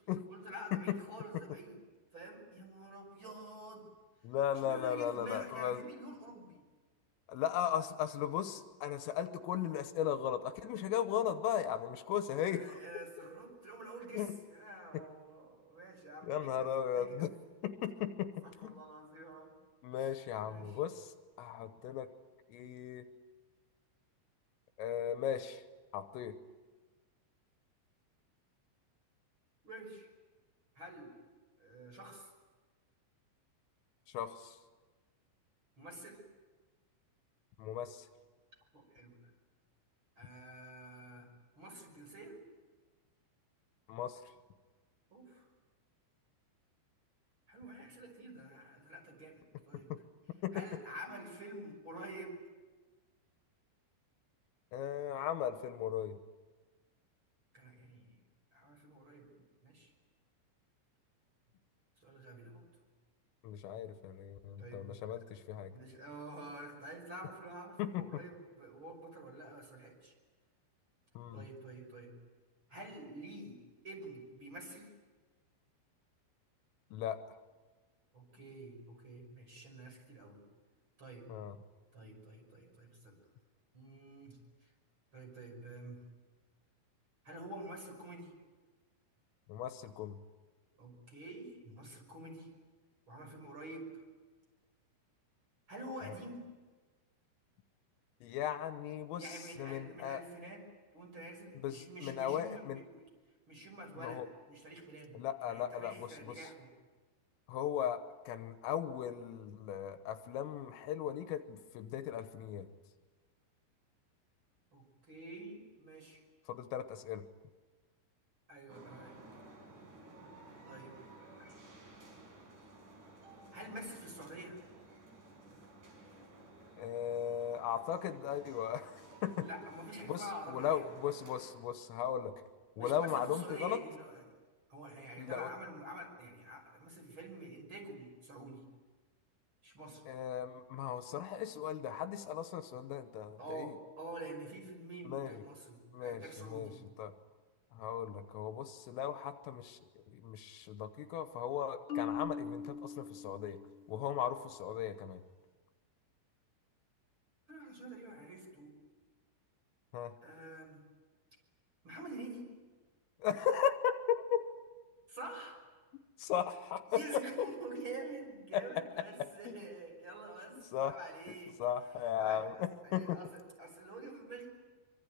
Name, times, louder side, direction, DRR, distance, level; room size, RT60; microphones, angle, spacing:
voice 1, 0.3-1.7 2.1-3.8 4.5-6.6 12.4-16.7 17.0-17.3 18.6-19.5 20.0-20.1 20.5-20.8 29.6-30.1 30.8-31.1 31.6-32.3 35.8-36.2 38.7-39.2 40.2-41.3 41.6-42.4 45.1-45.5 47.5-49.9 50.5-52.4 57.5-58.2 58.5-59.3 59.6-59.9 62.0-62.6 64.6-64.9 65.7-70.1 71.3-72.2 72.7-73.6 73.8-74.9 78.1-80.4 81.0-81.3 81.9-83.2 83.7-84.4 85.1-86.0 87.2-88.3 90.8-92.5 93.1-94.0 95.7-96.4 99.2-100.6 100.9-103.0 103.5-106.7 114.7-116.2 118.5-119.2 120.7-121.7 123.5-124.6 129.4-131.0 132.8-134.2 134.7-138.6 139.6-140.1 143.4-146.8 157.5-158.7 160.2-160.8 161.8-162.5 165.1-165.6 166.9-171.6 172.2-174.5, right 1 dB, 25° right, 2 dB, 6.1 m, -48 dB
voice 2, 4.2-5.8 7.3-12.8 14.1-14.4 14.9-15.0 16.2-17.3 17.6-18.8 19.8-21.1 21.4-22.1 22.5-23.1 24.8-25.6 25.9-26.4 34.1-34.6 37.6-38.1 43.9-44.2 49.7-50.0 50.4-50.6 54.7-56.2 63.4-65.7 67.8-68.2 71.2-71.5 76.9-77.2 81.3-81.6 89.5-90.2 96.0-96.1 98.2-100.2 101.6-102.8 104.0-104.3 105.1-106.5 107.5-108.0 108.3-112.7 116.5-117.3 126.8-129.5 130.1-132.3 132.8-133.8 135.2-135.5 140.1-143.8 145.1-145.4 145.9-146.7 147.0-147.1 147.7-153.6 153.9-155.2 159.9-160.1 163.2-164.4 166.2-167.5 168.5-168.6 169.2-169.6 170.6-171.0 171.3-173.2, left 10 dB, 80° left, 10 dB, 3.6 m, -37 dB
sound 1, 118.7-131.5, right 2 dB, 40° right, 6.0 m, -56 dB
Marimba xylophone, 151.9-153.9, left 7 dB, 30° left, 2.8 m, -41 dB
25.5 x 24.5 x 9.5 m, 1.3 s
omnidirectional pair, 6.0 m